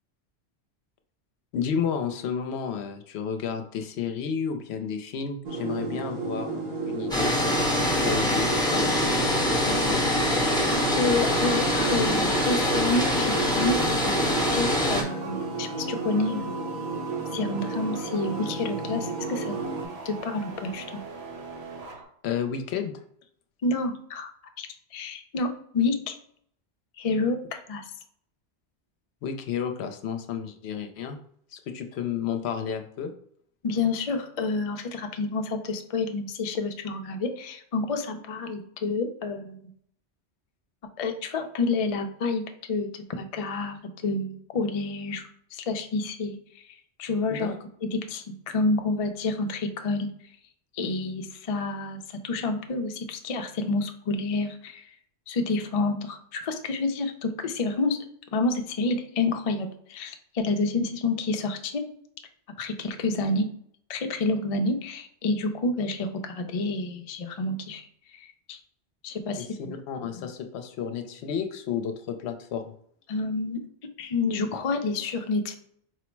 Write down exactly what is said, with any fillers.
Dis-moi, en ce moment, heu, tu regardes des séries ou bien des films? J'aimerais bien avoir une idée sur les différentes séries que tu regardes. Et alors, heu, en ce moment, j'ai vraiment regardé, hem, je sais pas si tu connais, heu, c'est un drame, c'est Wicked Class. Est-ce que ça te parle ou pas du tout? Heu, Wicked? Non, non, Weak Hero Class. Weak Hero Class, non, ça me dit rien. Est-ce que tu peux m'en parler un peu? Bien sûr, heu, en fait, rapidement, ça te spoil, même si je sais pas si tu l'as regardé. En gros, ça parle de, hem, heu, tu vois un peu la la vibe de de bagarre, de collège slash lycée. Tu vois, genre, D'accord. et des petits gangs, on va dire, entre écoles. Et ça, ça touche un peu aussi tout ce qui est harcèlement scolaire, se défendre. Tu vois ce que je veux dire? Donc, c'est vraiment, vraiment cette série, elle est incroyable. Il y a la deuxième saison qui est sortie après quelques années, très très longues années. Et du coup, ben, je l'ai regardée et j'ai vraiment kiffé. Je sais pas Et si. sinon, heu, ça se passe sur Netflix ou d'autres plateformes? Euh, je crois elle est sur Netflix.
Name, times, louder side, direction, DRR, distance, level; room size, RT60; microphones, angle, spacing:
voice 1, 1.5-10.3 22.2-22.9 29.2-31.2 31.5-33.1 47.3-47.5 69.3-69.5 69.9-72.7, left 7 dB, 75° left, 5 dB, 0.8 m, -32 dB
sound 1, 5.4-19.8, right 3 dB, 45° right, 0.7 m, -33 dB
sound 2, 7.1-15.0, left 1 dB, 5° left, 0.6 m, -24 dB
sound 3, 7.4-22.0, right 3 dB, 70° right, 1.0 m, -41 dB
voice 2, 11.0-16.6 17.3-19.6 20.0-21.0 23.6-24.3 24.6-26.2 27.0-27.9 33.6-39.6 41.0-46.6 47.0-47.5 47.8-50.1 50.7-54.9 55.3-58.0 58.3-61.8 62.6-63.5 63.9-67.9 68.1-68.6 69.0-69.8 73.1-73.6 74.0-75.6, left 3 dB, 50° left, 6 dB, 0.4 m, -29 dB
4.6 x 2.0 x 4.4 m, 0.65 s
omnidirectional pair, 1.1 m